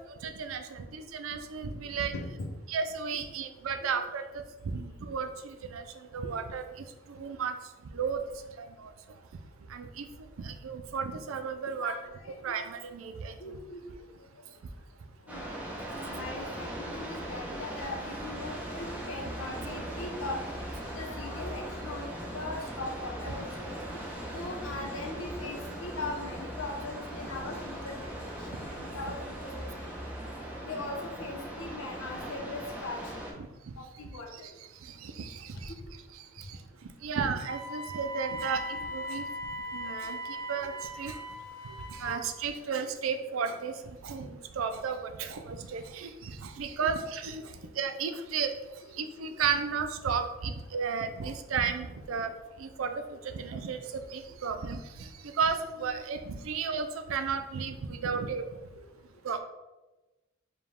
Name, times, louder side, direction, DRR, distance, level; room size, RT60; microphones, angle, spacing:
voice 1, 0.2-2.1 2.7-7.5 7.9-8.2 8.6-8.9 9.7-10.1 10.4-12.2 12.4-13.6 33.4-33.7 34.3-34.5 34.8-35.7 36.1-36.6 37.0-39.3 39.7-41.2 41.9-48.5 48.9-52.3 52.6-58.4 59.2-59.4, right 6 dB, 80° right, 8 dB, 0.4 m, -34 dB
voice 2, 2.1-2.5 3.8-3.9 6.2-6.4 11.8-12.6 13.4-13.8 15.3-20.5 20.9-23.8 24.3-29.6 30.6-33.1 33.8-34.5 35.7-35.8 40.6-40.7 49.2-49.3 52.1-52.2 54.6-54.7, left 2 dB, 85° left, 1 dB, 0.8 m, -40 dB
sound 1, 15.3-33.3, right 1 dB, 5° right, 1.0 m, -40 dB
sound 2, 18.0-32.7, equal, 10° left, 0.7 m, -46 dB
Wind instrument woodwind instrument, 37.4-42.3, equal, 45° left, 1.0 m, -39 dB
4.8 x 2.3 x 3.5 m, 1.1 s
head